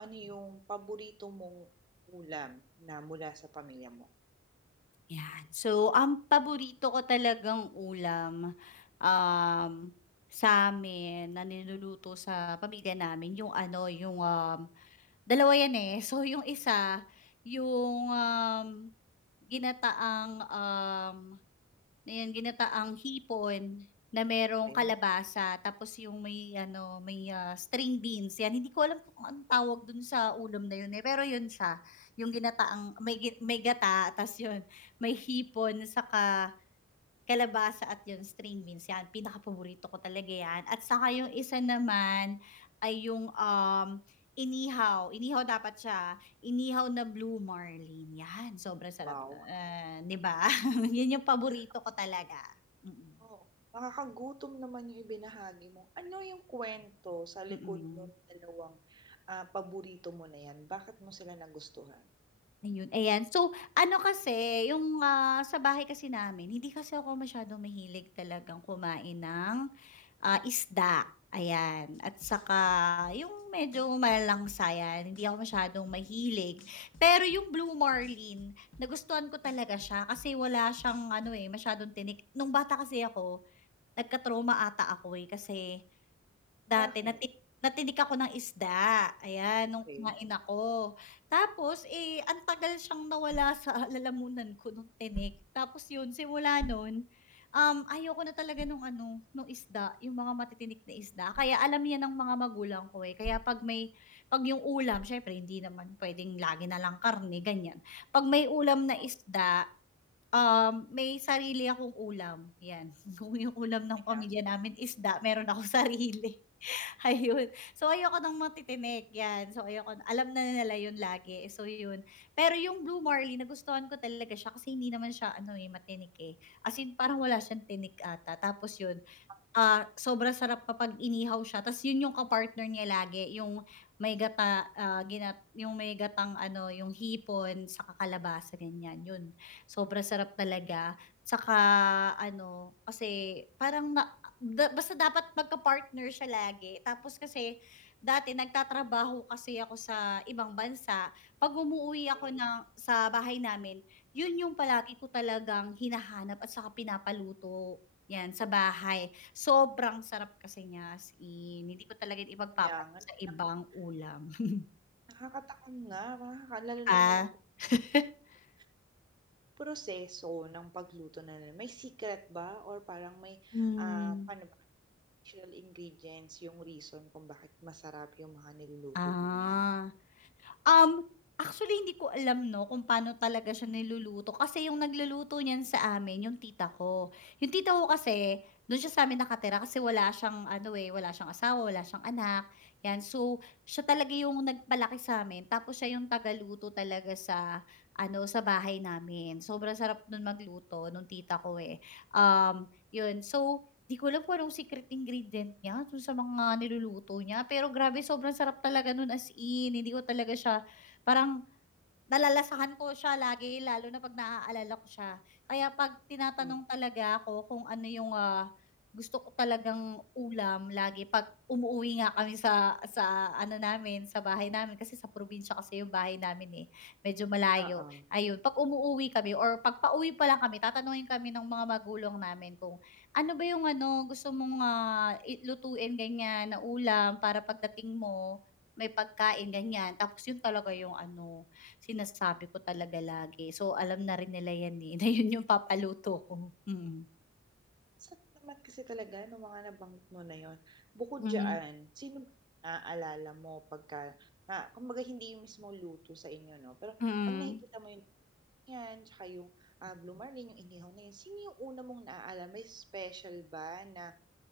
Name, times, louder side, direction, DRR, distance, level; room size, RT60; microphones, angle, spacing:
voice 1, 0.0-1.7 2.1-4.1 24.7-24.9 49.0-49.6 53.2-53.4 53.7-62.1 86.8-87.2 89.9-90.1 109.0-109.1 114.1-114.2 129.3-129.4 152.1-152.3 162.5-163.0 165.1-167.3 168.6-168.7 169.6-174.5 175.2-179.6 216.4-216.6 227.6-228.0 248.0-248.2 248.4-252.2 252.6-258.0 258.7-264.2, right 3 dB, 20° right, 12 dB, 0.6 m, -44 dB
voice 2, 5.1-9.9 10.3-14.7 15.3-17.0 17.5-18.9 19.5-21.4 22.1-23.9 24.1-36.5 37.3-39.8 40.0-44.0 44.4-46.2 46.4-49.1 49.4-52.5 52.8-53.1 57.6-58.1 62.6-71.1 71.3-83.4 84.0-85.8 86.7-87.1 87.6-95.3 95.6-97.0 97.5-109.7 110.3-116.3 116.6-129.2 129.5-144.1 144.4-151.1 151.4-153.8 154.1-157.8 158.1-162.7 163.2-164.6 166.9-167.3 167.6-168.1 173.5-174.3 178.9-179.9 180.4-181.0 181.4-188.4 188.7-192.4 192.8-202.7 202.9-203.6 203.9-211.4 212.1-215.2 215.5-218.5 218.9-219.1 219.4-224.8 225.2-227.8 228.1-238.4 238.8-242.4 242.7-247.1 251.2-251.6 257.0-257.6, left 6 dB, 40° left, 17 dB, 0.4 m, -32 dB
sound 1, 71.9-73.4 73.7-74.9 75.2-76.3 76.6-79.1 79.4-81.4, left 1 dB, 75° left, 1.3 m, -53 dB
sound 2, 93.3-93.8 95.1-95.6 96.6-97.2 97.7-97.8 98.5-98.9 101.3-101.6 103.2-103.7 104.9-105.2, right 1 dB, 85° right, 1.2 m, -41 dB
13.5 x 6.9 x 3.6 m, 0.39 s
head